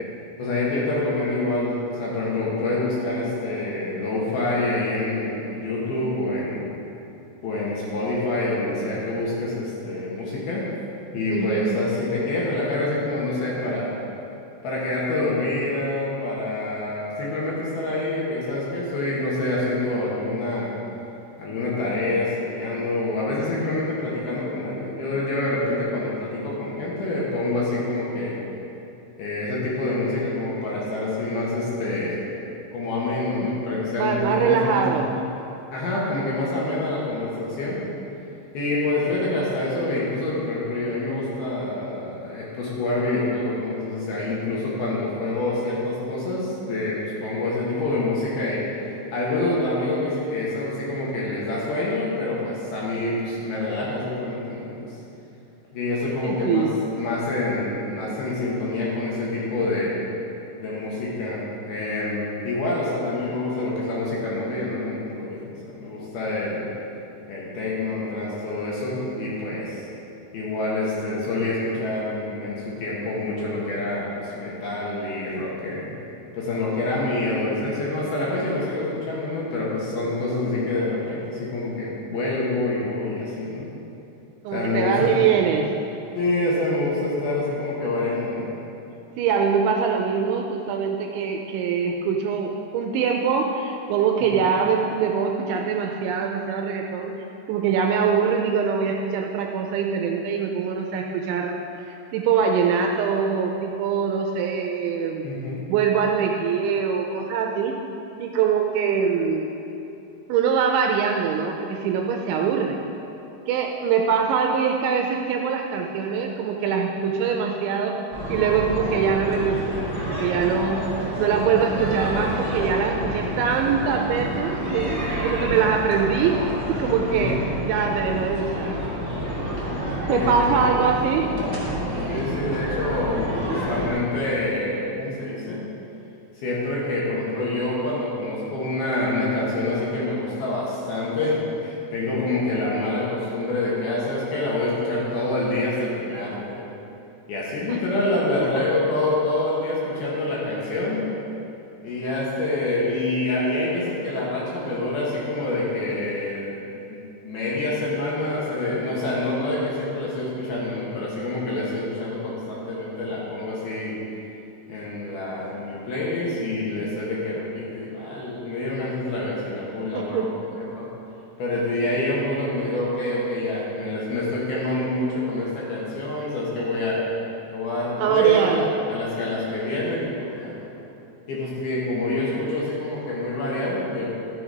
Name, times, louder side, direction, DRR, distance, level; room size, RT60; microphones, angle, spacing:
voice 1, 0.4-6.7 7.4-10.7 11.1-14.0 14.6-20.7 21.4-28.4 29.2-32.2 32.7-34.8 35.1-35.2 35.7-37.8 38.5-48.6 49.1-54.9 55.7-56.7 57.0-60.0 60.6-66.7 67.3-69.8 70.3-75.9 76.3-83.7 84.5-85.1 86.2-88.5 94.2-94.5 105.2-105.6 127.1-127.4 130.1-130.6 132.1-135.6 136.4-146.6 147.3-151.0 151.8-156.6 156.9-164.0 164.7-170.9 171.4-177.0 177.5-180.7 181.3-184.1, left 2 dB, 65° left, -5 dB, 2.9 m, -26 dB
voice 2, 11.3-11.8 33.4-33.5 34.0-35.1 56.2-56.7 84.4-85.7 89.2-97.2 97.5-105.2 105.7-107.8 108.2-109.5 110.3-112.8 113.5-118.0 118.3-120.8 121.2-125.0 125.2-128.7 130.1-131.4 147.7-147.8 170.0-170.4 178.0-178.6, right 6 dB, 80° right, 2 dB, 2.8 m, -23 dB
sound 1, 118.1-133.9, equal, 20° right, 0.6 m, -28 dB
13.0 x 7.1 x 4.9 m, 2.8 s
omnidirectional pair, 5.7 m